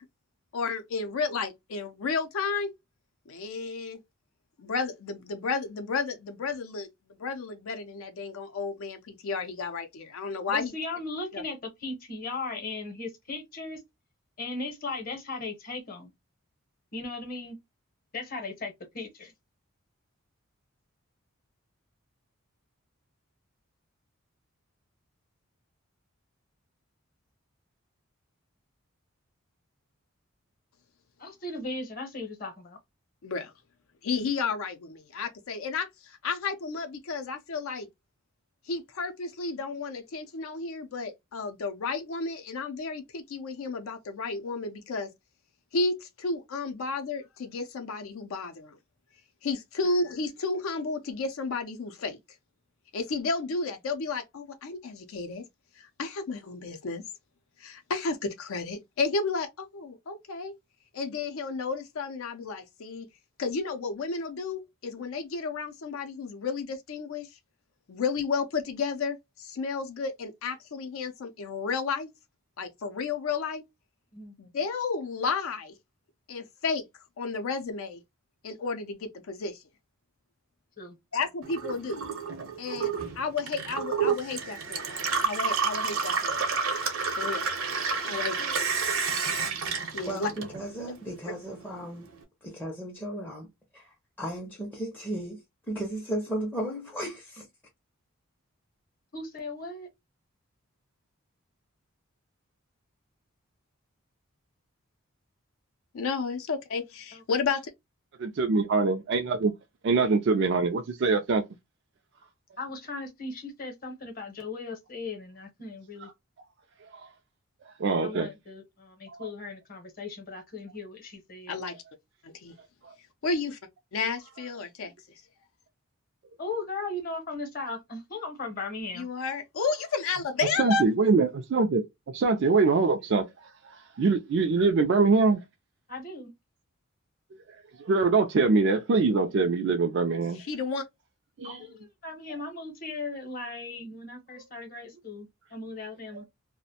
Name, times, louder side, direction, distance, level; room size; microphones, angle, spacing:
voice 1, 0.5-2.7 3.3-4.0 4.6-6.9 7.2-10.7 11.3-11.4 33.2-33.5 34.0-37.9 38.7-45.1 45.7-48.7 49.4-52.2 52.9-55.4 56.0-57.0 57.6-60.5 60.9-63.1 63.4-67.3 67.9-72.1 72.6-73.6 74.4-75.7 76.3-76.8 77.2-78.0 78.4-79.6 81.1-82.0 82.6-84.8 85.2-86.4 87.2-87.5 88.0-88.7 89.9-90.3 105.9-107.7 121.5-121.8 122.2-122.5 123.2-123.6 123.9-124.9 128.9-130.9 140.4-140.8, left 4 dB, 70° left, 0.4 m, -32 dB
voice 2, 10.5-13.8 14.4-16.1 16.9-17.6 18.1-19.3 31.2-32.8 74.1-74.3 80.8-81.0 88.1-88.5 99.1-99.9 107.1-107.2 112.6-116.1 118.0-121.5 126.4-129.1 132.4-132.5 135.9-136.3 141.4-146.3, left 3 dB, 40° left, 0.8 m, -37 dB
Gurgling / Water tap faucet / Sink (filling or washing), 81.4-90.9 91.3-92.1, right 5 dB, 70° right, 0.7 m, -30 dB
voice 3, 90.0-92.1 92.4-93.5 93.7-97.5, right 1 dB, 10° left, 0.5 m, -35 dB
voice 4, 108.2-109.5 109.8-111.4 117.8-118.3 119.1-119.3 130.6-131.8 132.1-135.4 137.8-140.4 141.4-141.6 146.1-146.2, right 4 dB, 55° right, 0.3 m, -24 dB
2.4 x 2.1 x 2.7 m
head